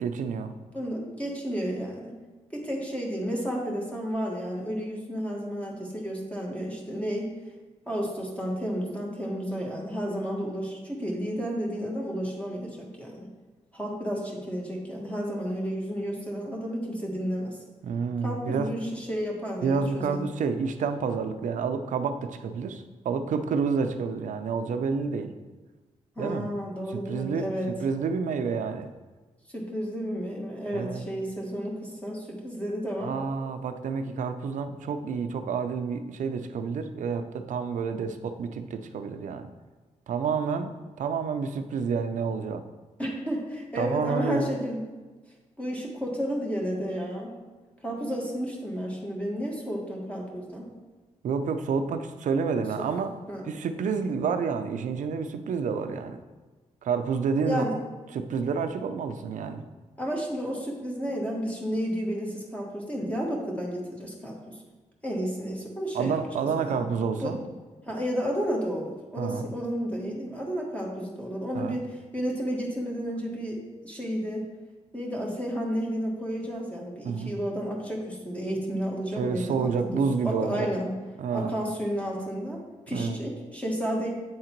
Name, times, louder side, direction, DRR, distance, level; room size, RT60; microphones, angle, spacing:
voice 1, 0.0-0.5 17.8-18.7 19.6-25.3 26.2-26.5 26.9-28.9 30.7-31.1 33.0-39.5 40.1-42.6 43.8-44.5 51.2-53.1 53.4-56.2 56.8-57.7 58.1-59.6 65.9-67.4 69.2-69.5 71.5-71.8 77.0-77.3 79.1-80.7 81.2-81.5 82.9-83.2, right 5 dB, 80° right, 8 dB, 0.5 m, -29 dB
voice 2, 0.7-2.2 2.5-7.3 7.9-13.3 13.7-17.6 18.2-20.2 26.2-27.8 29.5-33.2 43.0-44.8 45.6-47.3 47.8-50.7 52.8-52.9 53.3-53.4 57.5-57.8 60.0-64.6 65.0-66.8 67.2-67.3 67.9-71.9 72.1-74.5 74.9-80.9 81.3-82.6 82.9-84.1, equal, 10° left, -2 dB, 1.5 m, -32 dB
8.0 x 3.8 x 4.5 m, 1.3 s
cardioid pair, 80°, 13 cm